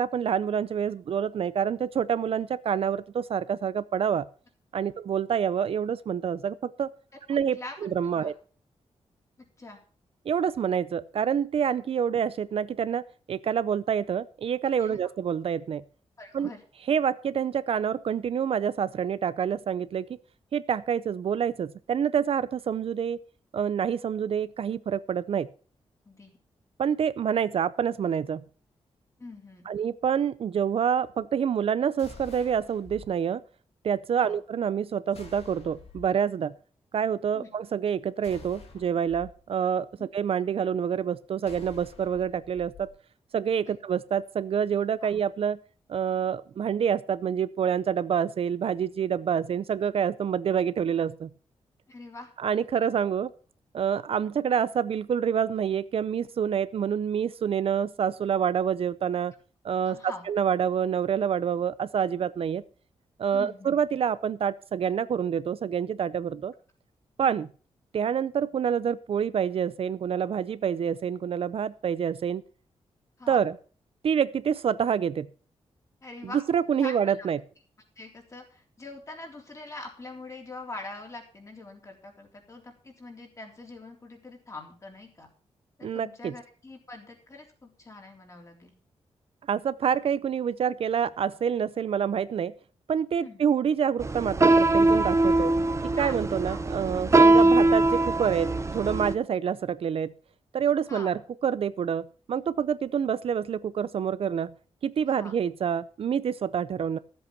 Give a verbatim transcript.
आपण लहान मुलांच्या वेळेस बोलत नाही, कारण त्या छोट्या मुलांच्या कानावरती तो सारखा-सारखा पडावा आणि तो बोलता यावं एवढंच म्हणत असतं. फक्त अन्न हे ब्रह्म आहेत. अच्छा. एवढंच म्हणायचं. कारण ते आणखी एवढे असे आहेत ना, की त्यांना एकाला बोलता येतं, एकाला एवढं जास्त बोलता येत नाही. पण बरोबर. हे वाक्य त्यांच्या कानावर कंटिन्यू माझ्या सासऱ्यांनी टाकायला सांगितलं, की हे टाकायचंच, बोलायचंच. त्यांना त्याचा अर्थ समजू दे, अ, नाही समजू दे, काही फरक पडत नाहीत. अगदी. पण ते म्हणायचं, आपणच म्हणायचं. हं, हं. आणि पण जेव्हा फक्त हे मुलांना संस्कार द्यावे असा उद्देश नाही हं. त्याचं अनुकरण आम्ही स्वतःसुद्धा करतो बऱ्याचदा. काय होतं, हं. मग सगळे एकत्र येतो जेवायला. अ, सगळे मांडी घालून वगैरे बसतो. सगळ्यांना बसकर वगैरे टाकलेले असतात. सगळे एकत्र बसतात. सगळं जेवढं काही आपलं अ, भांडी असतात म्हणजे पोळ्यांचा डब्बा असेल, भाजीची डब्बा असेल, सगळं काय असतं मध्यभागी ठेवलेलं असतं. अरे वाह! आणि खरं सांगू अ, आमच्याकडे असा बिलकुल रिवाज नाहीये, की मी सून आहेत म्हणून मी सुनेनं सासूला वाढावं जेवताना, अ, हां. सासऱ्यांना वाढावं, नवऱ्याला वाढवावं असं अजिबात नाहीये. अ, हं, हं. सुरुवातीला आपण ताट सगळ्यांना करून देतो, सगळ्यांची ताटं भरतो. पण त्यानंतर कुणाला जर पोळी पाहिजे असेल, कुणाला भाजी पाहिजे असेल, कुणाला भात पाहिजे असेल, हां. तर ती व्यक्ती ते स्वतः घेते. अरे वाह! दुसरं कुणीही छान वाढत नाहीत. म्हणजे कसं जेवताना दुसऱ्याला आपल्यामुळे जेव्हा वाढावं लागते ना जेवण करता-करता, तर नक्कीच म्हणजे त्यांचं जेवण कुठेतरी थांबतं नाही का? तर तुमच्या नक्कीच. घराची ही पद्धत खरंच खूप छान आहे म्हणावं लागेल. असा फार काही कुणी विचार केला असेल, नसेल मला माहीत नाही. पण ते हं. तेवढी जागरूकता मात्र प्रत्येकजण दाखवतो, की काय म्हणतो ना, अ, समजा भाताचे कुकर आहेत, थोडं माझ्या साईडला सरकलेले आहेत. तर एवढंच म्हणणार, हां, "कुकर दे पुढं." मग तो फक्त तिथून बसल्या-बसल्या कुकर समोर करणार. किती भात हां. घ्यायचा, मी ते स्वतः ठरवणार.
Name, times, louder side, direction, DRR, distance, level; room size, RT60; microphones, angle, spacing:
voice 1, 0.0-4.3 4.7-6.9 7.3-8.3 10.3-15.8 16.3-16.5 16.9-20.1 20.5-23.2 23.5-25.5 26.8-28.4 29.7-33.4 33.8-36.5 36.9-42.9 43.3-45.6 45.9-51.3 52.4-53.3 53.7-59.3 59.6-62.6 63.2-66.5 67.2-67.5 67.9-72.4 73.3-73.5 74.0-75.3 76.3-77.4 85.8-86.3 89.5-92.5 92.9-95.5 96.0-100.1 100.5-104.5 104.8-107.0, right 8 dB, 60° right, 16 dB, 0.5 m, -27 dB
voice 2, 14.8-15.1 16.2-16.6 26.1-26.4 29.2-29.7 34.2-34.4 37.3-37.5 43.7-43.8 45.0-45.1 51.9-52.3 59.9-60.2 63.3-63.8 67.2-67.4 73.2-73.4 76.0-77.3 78.0-85.3 85.8-88.7 93.2-93.4 96.0-96.6 100.9-101.1 105.2-105.3, left 2 dB, 30° left, 2 dB, 3.5 m, -43 dB
sound 1, 32.0-33.1 35.1-36.2 38.2-39.3 41.4-42.9, left 4 dB, 75° left, 2.8 m, -48 dB
sound 2, 94.0-99.1, right 2 dB, 25° right, 0.8 m, -21 dB
13.5 x 7.9 x 5.9 m, 0.40 s
wide cardioid pair, 140°, 11 cm